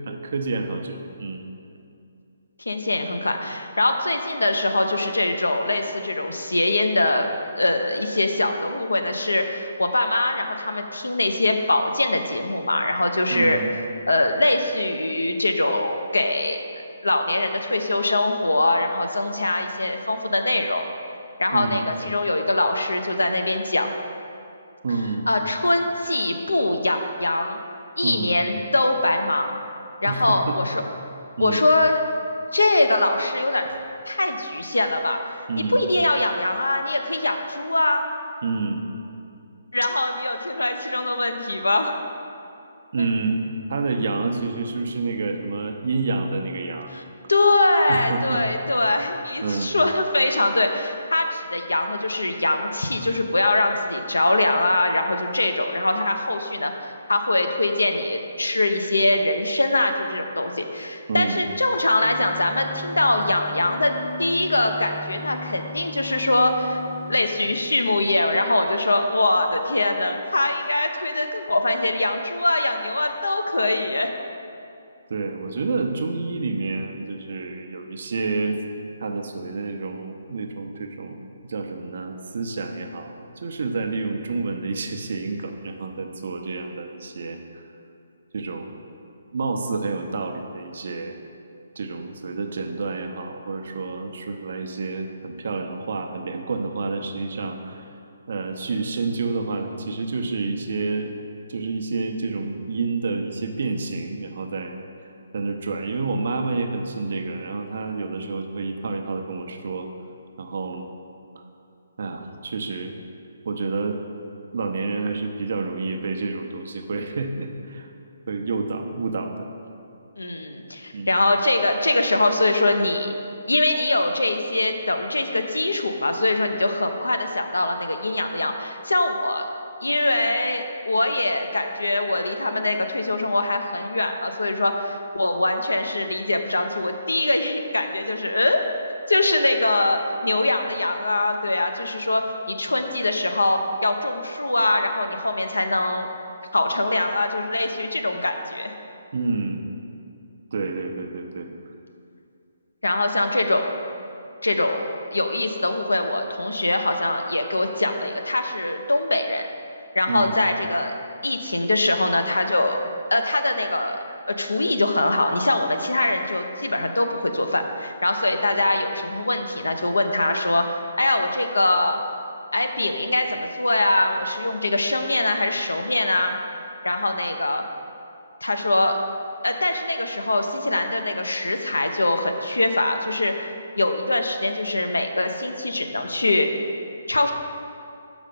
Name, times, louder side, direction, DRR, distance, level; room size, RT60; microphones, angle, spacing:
voice 1, 0.1-1.5 13.3-13.7 21.5-21.9 24.8-25.3 28.0-28.3 30.0-30.6 31.4-31.6 35.5-35.8 38.4-38.8 42.9-47.0 47.9-48.4 49.4-49.7 61.1-61.4 75.1-78.6 79.0-87.6 88.3-88.9 89.3-91.2 91.8-97.9 98.3-101.1 101.5-104.8 105.3-109.9 110.4-110.9 111.3-111.4 112.0-112.9 113.4-114.0 114.5-117.9 118.3-119.4 120.9-121.1 149.1-149.6 150.5-151.5 160.1-160.4, right 3 dB, 60° right, 4 dB, 0.7 m, -28 dB
voice 2, 2.7-7.3 7.6-13.6 14.1-16.6 17.0-20.8 21.4-23.9 25.3-27.6 28.0-29.6 30.0-30.8 31.4-32.0 32.5-33.6 34.1-35.2 35.7-38.0 39.7-42.0 46.9-47.0 47.3-56.7 57.1-63.9 64.2-66.8 67.1-74.1 120.2-123.1 123.5-129.5 129.8-138.6 139.1-142.2 142.5-146.1 146.5-148.7 152.8-153.7 154.4-159.4 159.9-160.9 161.2-162.8 163.1-164.0 164.3-172.0 172.5-176.4 176.8-177.6 178.4-179.0 179.4-183.5 183.8-186.5 187.1-187.3, left 2 dB, 80° left, 5 dB, 0.7 m, -22 dB
sound 1, 62.0-67.2, left 1 dB, 25° right, 0.8 m, -36 dB
6.5 x 5.1 x 5.3 m, 2.5 s
figure-of-eight pair, 140°, 0 cm